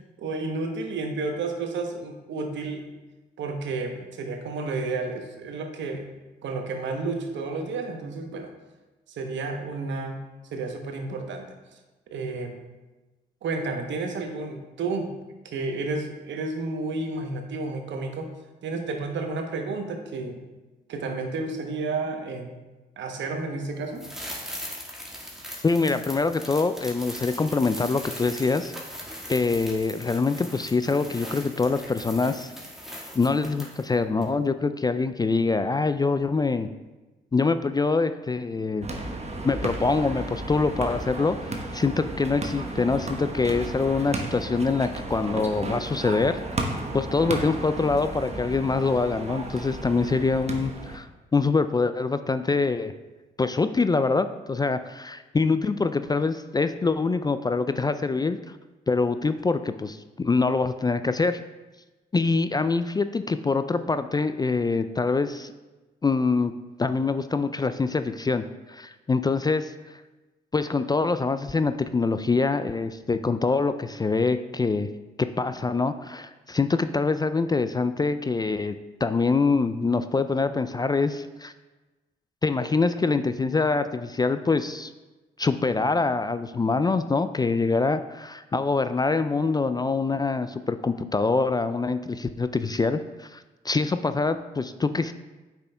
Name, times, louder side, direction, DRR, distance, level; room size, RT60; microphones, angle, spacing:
voice 1, 0.0-2.9 3.4-6.1 6.4-8.5 9.1-11.5 12.1-12.6 13.4-15.1 15.4-18.3 18.6-20.4 20.9-22.5 23.0-24.0, right 3 dB, 65° right, 5 dB, 0.9 m, -31 dB
sound 1, 24.0-33.9 34.2-34.3, equal, ahead, 1.8 m, -40 dB
voice 2, 25.6-28.7 29.3-32.5 33.1-36.7 37.3-38.9 39.4-46.4 46.9-51.1 51.3-52.9 53.4-58.4 58.9-61.4 62.1-65.5 66.0-66.5 66.8-69.7 70.5-74.9 75.2-81.5 82.4-84.9 85.4-95.1, left 4 dB, 20° left, 11 dB, 0.3 m, -25 dB
sound 2, 38.8-51.0, right 2 dB, 30° right, 1.1 m, -34 dB
8.3 x 6.0 x 2.3 m, 1.2 s
hypercardioid pair, 45°, 21 cm